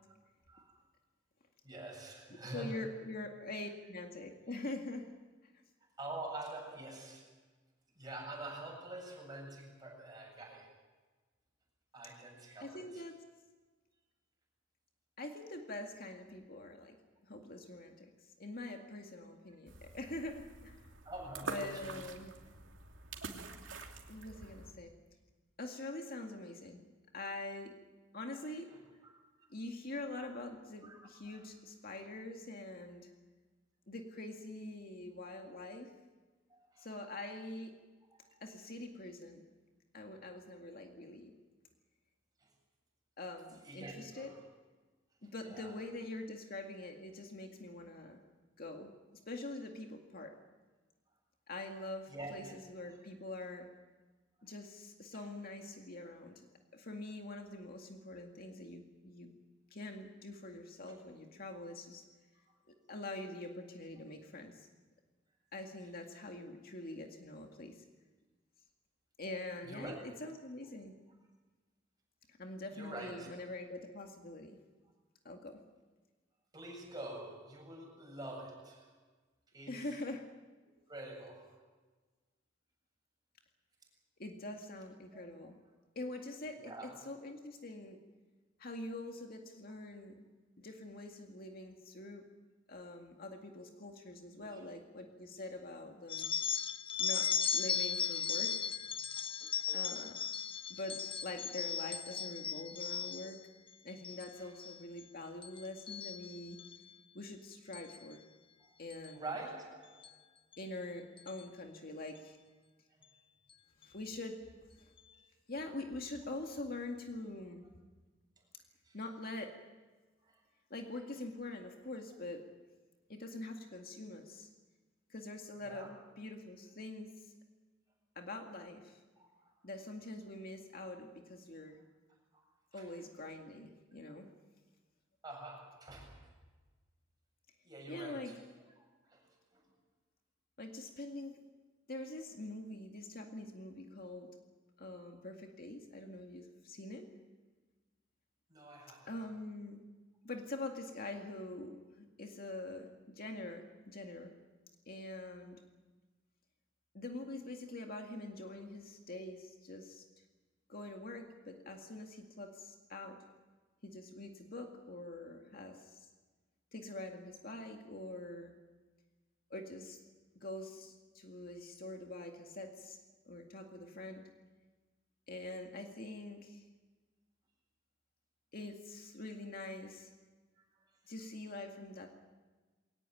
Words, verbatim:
So you're you're a romantic. Oh, I'm a, yes. Yeah, I'm a helpless romantic per- uh, guy. I can't I help think it. that's I think the best kind of people are like hopeless romantics, in my personal opinion. Oh no, but that's true. um, what was I gonna say? Australia sounds amazing. I honestly, you hear a lot about the huge spiders and the crazy wildlife. So I, as a city person, I, w- I was never like really um, interested. Yeah, But the way yeah. that you're describing it, it just makes me want to go, especially the people part. I love places Yeah, where people are just so nice to be around. For me, one of the most important things that you you can do for yourself when you travel is just allow you the opportunity to make friends. I think that's how you truly get to know a place. And you're yeah, it, it right. sounds amazing. I'm You're definitely, right. whenever I get the possibility, I'll go. Please go. You will love it. It's incredible. It does sound incredible. And what you said, it, it's Yeah. so interesting how you also get to learn different ways of living through um, other people's cultures as well. Like what you said about them not living for work, uh, but like their life doesn't revolve around work. I think that's also a really valuable lesson that we we should strive for in Right? in our own country. Like we should, yeah, we, we should also learn to not let, like, work is important, of course, but it doesn't have to consume us because there's a lot Yeah. of beautiful things about life that sometimes we miss out because we're always grinding, you know? Uh huh. Yeah, you're Yeah, right. like like just spending. There's this movie, this Japanese movie called uh, Perfect Days. I don't know if you've seen it. No, I haven't. Um, but it's about this guy who is a janitor, janitor, and the movie is basically about him enjoying his days, just going to work. But as soon as he clocks out, he just reads a book or has takes a ride on his bike or or just goes to a store to buy cassettes or talk with a friend. And I think it's really nice to see life from that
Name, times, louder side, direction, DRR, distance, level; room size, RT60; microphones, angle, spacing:
voice 1, 0.5-0.8 1.6-3.1 3.6-3.7 6.0-7.4 7.9-10.8 11.9-13.0 21.0-22.0 28.3-28.8 29.4-29.5 30.8-31.0 31.3-31.5 36.5-36.9 38.1-38.5 42.4-42.5 43.6-44.5 45.2-45.8 52.1-52.5 52.8-53.0 55.1-55.3 60.9-61.0 69.6-70.0 72.7-73.3 76.5-79.0 79.5-80.0 80.9-81.7 85.1-85.5 86.6-87.1 94.4-94.6 98.1-98.3 99.1-99.9 102.1-102.2 104.3-104.5 108.6-108.8 109.1-110.2 115.1-115.3 118.8-119.0 120.2-120.4 125.6-126.0 129.2-129.6 132.3-132.4 132.7-132.9 134.1-134.2 135.2-136.3 137.6-139.8 148.5-149.1 180.5-181.0, right 2 dB, 20° right, -1 dB, 7.8 m, -48 dB
voice 2, 2.5-5.1 12.6-13.2 15.2-17.0 17.2-18.1 18.4-20.9 21.4-22.3 24.1-24.9 25.6-26.9 27.1-27.7 28.1-28.7 29.5-33.1 33.9-35.9 36.8-37.7 38.4-39.4 39.9-41.3 43.2-44.3 45.2-48.2 48.6-48.9 49.3-50.3 51.5-53.7 54.4-56.5 56.7-59.3 59.7-62.0 62.9-64.7 65.5-67.8 69.2-70.9 72.3-74.6 75.2-75.6 79.7-80.2 84.2-85.5 86.0-88.0 88.6-90.2 90.6-92.3 92.7-96.3 97.0-98.5 99.7-100.1 100.7-103.4 103.8-106.6 107.1-108.2 108.8-109.2 110.6-112.4 113.8-114.4 115.5-117.6 118.9-119.5 120.7-122.4 123.1-124.5 125.1-127.3 128.2-129.0 129.6-131.8 132.7-134.3 137.9-138.3 140.6-141.4 141.9-144.3 144.8-147.1 149.1-149.8 150.2-154.3 154.9-155.6 156.9-160.0 160.7-163.2 163.8-166.1 166.7-168.5 169.5-170.0 170.4-173.0 173.2-174.2 175.3-176.6 178.5-180.1 181.1-182.1, left 2 dB, 50° left, 3 dB, 2.1 m, -45 dB
sound 1, 19.7-24.7, right 3 dB, 75° right, 2.8 m, -47 dB
sound 2, 96.1-103.4 103.9-104.3 104.6-105.0 105.4-106.8 107.7-108.0 108.9-109.1 110.0-110.1 110.5-110.6 111.2-111.4, left 7 dB, 25° left, 0.6 m, -37 dB
21.5 x 18.5 x 9.1 m, 1.3 s
head